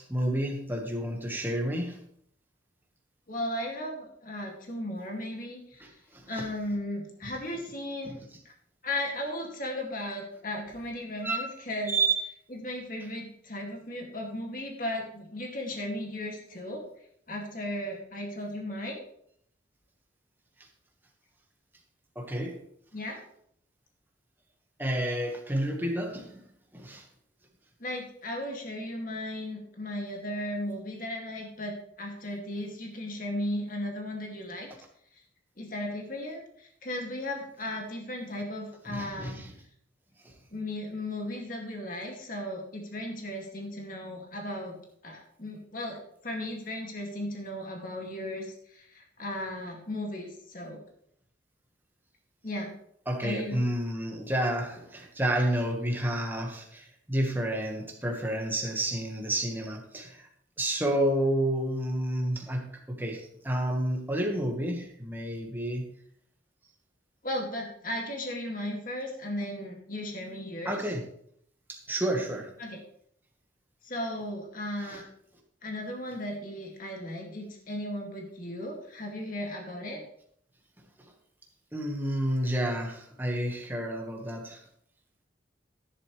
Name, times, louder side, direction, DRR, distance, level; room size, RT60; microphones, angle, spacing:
voice 1, 0.0-2.0 5.8-6.5 11.2-11.5 11.9-12.1 22.1-22.6 24.8-26.4 26.7-27.0 38.9-39.5 40.2-40.3 53.1-60.3 60.6-65.9 70.6-71.0 71.7-72.5 74.8-75.0 81.7-84.6, right 1 dB, 10° right, 1 dB, 1.5 m, -30 dB
voice 2, 3.3-5.8 6.3-8.1 8.4-8.5 8.8-12.0 12.5-16.8 17.3-19.0 22.9-23.2 27.8-34.7 35.6-39.4 40.5-44.8 45.0-50.8 52.4-52.7 53.2-53.7 67.2-70.8 72.6-72.8 73.8-75.0 75.6-80.0, left 1 dB, 45° left, 0 dB, 2.3 m, -36 dB
11.0 x 11.0 x 3.3 m, 0.68 s
head